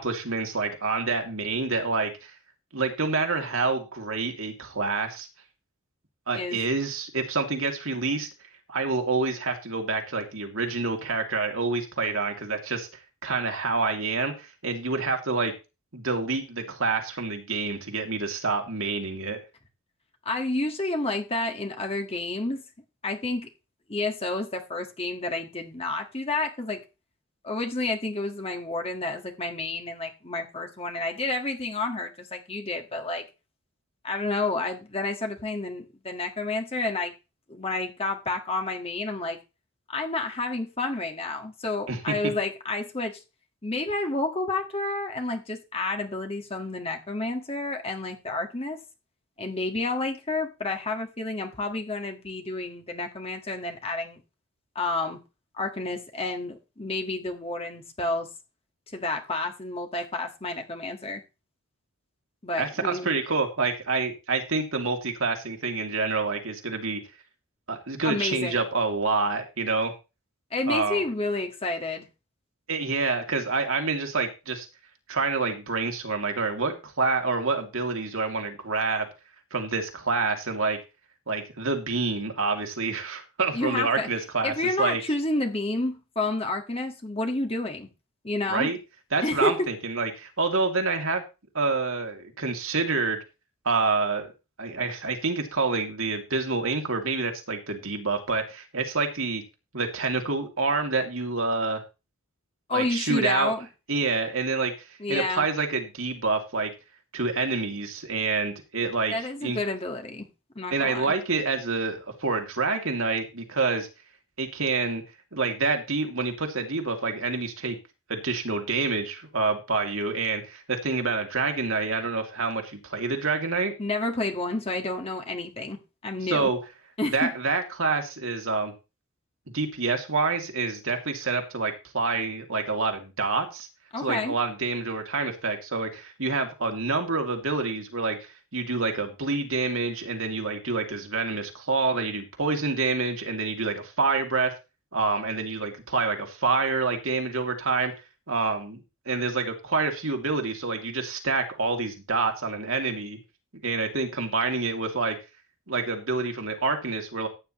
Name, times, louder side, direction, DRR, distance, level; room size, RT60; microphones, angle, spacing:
voice 1, 0.0-2.3 2.7-5.3 6.3-8.3 8.7-12.9 13.2-15.5 15.9-19.4 41.9-42.3 62.5-67.0 67.7-69.9 70.7-71.0 72.7-74.7 75.1-79.1 79.5-80.8 81.3-85.0 88.5-88.8 89.1-91.2 91.5-93.2 93.6-94.3 94.6-99.4 99.7-101.8 102.7-103.5 103.9-104.7 105.1-106.7 107.1-109.1 109.4-109.6 110.7-113.9 114.4-115.0 115.3-117.8 118.1-123.7 126.3-126.6 127.0-128.7 129.5-133.7 134.0-138.2 138.5-144.5 144.9-147.9 148.3-153.2 153.6-155.2 155.7-157.3, right 3 dB, 70° right, 4 dB, 2.6 m, -27 dB
voice 2, 20.2-22.6 23.0-23.5 23.9-26.8 27.4-33.2 34.0-37.1 37.5-39.4 39.9-43.2 43.6-48.8 49.4-54.2 54.7-55.2 55.5-58.3 58.9-61.2 62.4-63.1 68.0-68.6 70.5-72.1 83.5-84.1 84.4-87.9 88.2-88.7 89.2-89.7 102.7-103.7 105.0-105.5 109.1-110.3 110.5-111.1 123.8-126.5 127.0-127.3 133.9-134.4, left 2 dB, 25° left, 3 dB, 1.7 m, -30 dB
14.5 x 9.7 x 3.1 m, 0.28 s
head